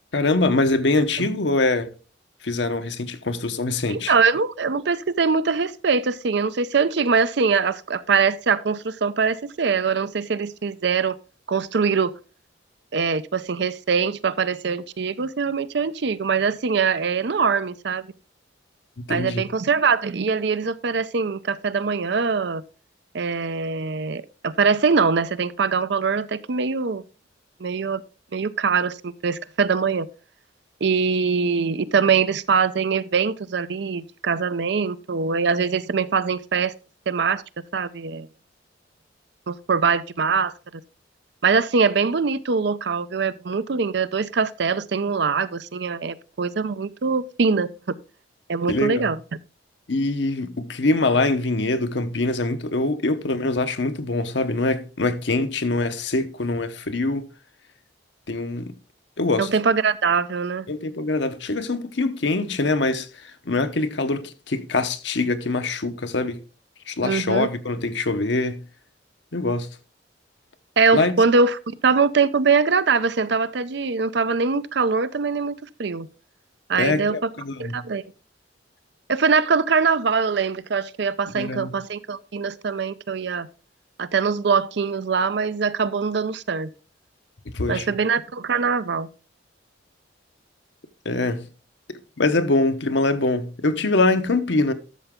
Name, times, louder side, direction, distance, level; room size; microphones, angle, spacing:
voice 1, 0.1-1.9 2.4-4.1 19.0-19.4 48.7-49.1 49.9-57.2 58.3-58.7 59.2-59.5 60.7-66.4 66.9-68.6 69.3-69.7 70.9-71.1 76.7-77.8 81.3-81.7 87.5-87.9 91.0-91.4 91.9-94.7, left 2 dB, 70° left, 0.9 m, -23 dB
voice 2, 3.9-11.2 11.5-12.1 12.9-18.1 19.1-22.6 23.1-27.0 27.6-28.0 28.3-30.1 30.8-36.7 37.1-37.4 37.7-38.3 39.5-40.8 41.4-47.7 48.5-49.2 59.4-60.7 67.0-67.5 70.8-75.5 75.8-76.1 76.7-77.3 77.6-78.0 79.1-83.5 84.0-86.7 87.7-89.1, right 5 dB, 65° right, 0.6 m, -22 dB
12.5 x 6.9 x 3.6 m
head